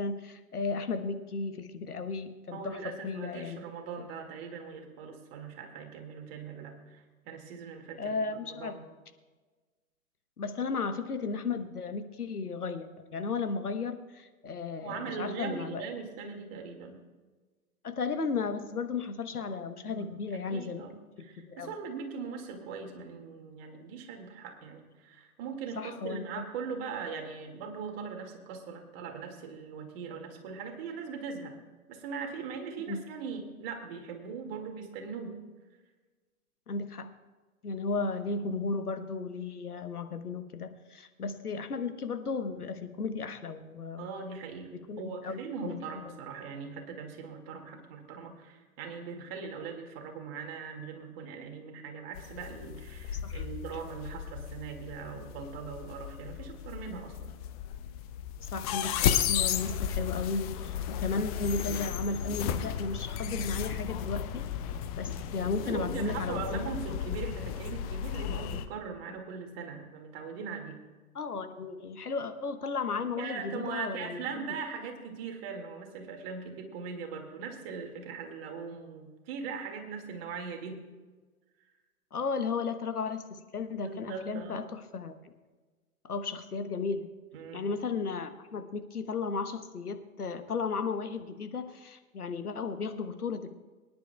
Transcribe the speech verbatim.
آآ أحمد مكي في الكبير أوي كان هو تحفة للأسف ما بكل جاش يعني رمضان ده تقريبًا وقف خالص، والّا مش عارفة هيكمّلوا تاني والّا لأ، كان السيزون اللي فات كان في آآ مش عارفة. رمضان. بس أنا مع فكرة إن أحمد مكي غيّر، يعني هو لمّا غيّر هو آآ مش عامل عارفة غاوي، مع الوقت غاوي السنة دي تقريبًا. آه تقريبًا ما بس برضه ما حصلش على مشاهدة إمم، كبيرة يعني زي أكيد ما كان آه، في الكبير بس هو أوي. أحمد مكي ممثل كويس ما ن يعني ما نجيش عنده حق يعني، وممكن صح الcast هو اللي معاه أنا كلّه بقى يعني برضه هو طالع بنفس الcast ون طالع بنفس الوتيرة ونفس كل حاجة، هي الناس بتزهق، بس مع في مع إن في إمم، ناس يعني لأ بيحبوه وبرضه بيستنوه. عندِك حق. يعني هو ليه جمهوره برضه وليه معجبينه وكده، بس أحمد مكي برضه بيبقى في الكوميدي أحلى آه، دي حقيقة، وبيكون هو أوي في كفيلم الكوميدي. محترم بصراحة، يعني حتى تمثيله محترم، حاجته محترمة، يعني بنخلّي الأولاد يتفرّجوا معانا من غير ما نكون قلقانين من حاجة، بعكس بقى ال صح. الدراما اللي حاصلة السنة دي بقى والبلطجة والقرف، يعني ما فيش أكتر منها أصلًا. صح عندِك حق، هو ممثل حلو أوي، وكمان ليه كذا عمل فني لسه أنا مش حاضر معايا حاجة دلوقتي، بس يعني ممكن أبعتهم ممكن لِك على حتى واتساب. أبعت لكم في الكبير، أنت فاكرين الكبير لإن هو بيتكرر معانا كل سنة، إحنا متعودين عليه. آه، يعني حلو أوي وطلّع معاه مواهب ك كم جديدة يعني كأفلام بقى حاجات كتير فعلًا، هو مثل في أفلام كتير كوميديا برضه، نفس الفكرة حزلقوم وكتير لأ حاجات نفس النوعية دي. آه، اللي هو لا تراجع ولا استسلام ده كان بالضبط أفلام بقى آه. تحفة، آه، بشخصيات جميلة، يعني إمم. مثلًا أحمد مكي طلّع معاه شخصيات طلّع معاه مواهب جديدة، يعني بقوا بياخدوا بطولة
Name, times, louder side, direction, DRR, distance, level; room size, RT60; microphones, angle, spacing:
voice 1, 0.0-3.6 3.9-4.1 8.0-8.7 10.4-15.8 17.8-20.8 21.4-21.7 25.8-26.4 32.9-33.0 36.7-37.1 37.6-44.1 44.7-46.1 53.1-53.4 58.5-64.5 64.9-66.4 71.1-74.2 82.1-85.3 86.0-87.1 87.5-93.5, left 4 dB, 85° left, 9 dB, 1.1 m, -34 dB
voice 2, 2.5-8.2 8.5-8.9 14.8-17.0 19.8-31.6 31.9-35.4 44.0-57.3 65.6-70.8 73.2-80.8 83.8-84.6 87.3-87.7, right 5 dB, 40° right, 3 dB, 2.1 m, -40 dB
sound 1, 52.1-68.7, left 9 dB, 25° left, 0.5 m, -34 dB
24.0 x 10.0 x 2.3 m, 1.3 s
figure-of-eight pair, 115°, 44 cm